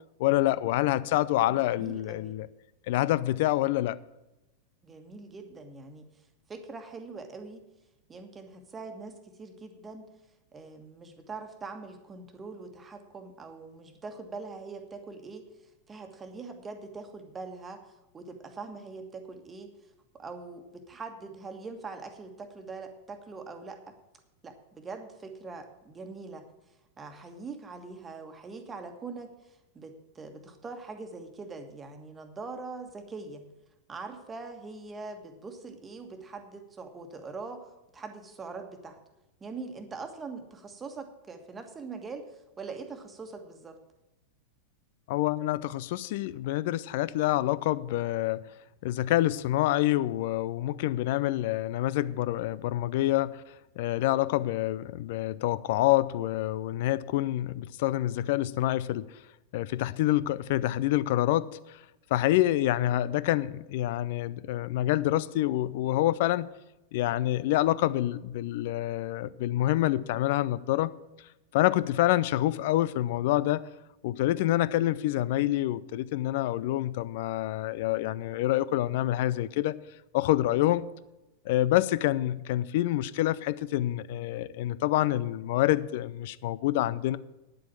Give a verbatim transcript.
والّا لأ، وهل هتساعده على ال ال الهدف بتاعه والّا لأ؟ جميل جدًا، يعني فكرة حلوة أوي، يمكن هتساعد ناس كتير جدًا آآ مش بتعرف تعمل control وتحكُّم أو مش بتاخد بالها هي بتاكل إيه، فهتخلّيها بجد تاخد بالها وتبقى فاهمة هي بتاكل إيه، أو بتحدد هل ينفع الأكل اللي بتاكله ده تاكله أو لأ. لأ، بجد فكرة جميلة، أحييك عليها وأحييك على كونك بت بتختار حاجة زي كده، يعني نضارة ذكية. عارفة هي بتبُص لإيه وبتحدد سع وتقراه وتحدد السعرات بتاعته. جميل، أنت أصلًا تخصُّصك في نفس المجال والّا إيه تخصُّصك بالضبط؟ هو أنا تخصُّصي بندرس حاجات ليها علاقة بالذكاء الاصطناعي و وممكن بنعمل آه، نماذج بر برمجية آآ ليها علاقة ب بتوقُّعات و وإن هي تكون بتستخدم الذكاء الاصطناعي في ال آآ في تحديد الق في تحديد القرارات. فحقيقي يعني ه ده كان يعني د آآ مجال دراستي و وهو فعلًا يعني ليه علاقة بال بال آه، بالمهمة اللي بتعملها النضارة. فأنا كنت فعلًا شغوف أوي في الموضوع ده، وابتديت إن أنا أكلّم فيه زمايلي، وابتديت إن أنا أقول لهم طَب ما ي يعني إيه رأيكم لو نعمل حاجة زي كده، وآخُد رأيهم. آآ بس كان كان في المشكلة في حتّة إن آآ إن طبعًا الموارد مش موجودة عندنا.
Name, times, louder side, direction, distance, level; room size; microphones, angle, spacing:
voice 1, 0.2-2.5 2.9-4.0 45.1-48.4 48.8-53.4 53.8-59.1 59.5-61.8 62.1-66.5 66.9-70.9 71.5-73.7 74.0-79.8 80.1-80.9 81.4-87.2, left 15 dB, 50° left, 0.5 m, -27 dB
voice 2, 1.5-2.4 4.8-6.1 6.5-7.6 8.1-10.1 10.5-15.5 15.9-19.7 20.1-23.9 24.4-26.4 27.0-33.4 33.9-37.6 37.9-39.0 39.4-43.8, right 4 dB, 20° right, 1.5 m, -42 dB
10.0 x 7.7 x 7.3 m
figure-of-eight pair, 90°, 0 cm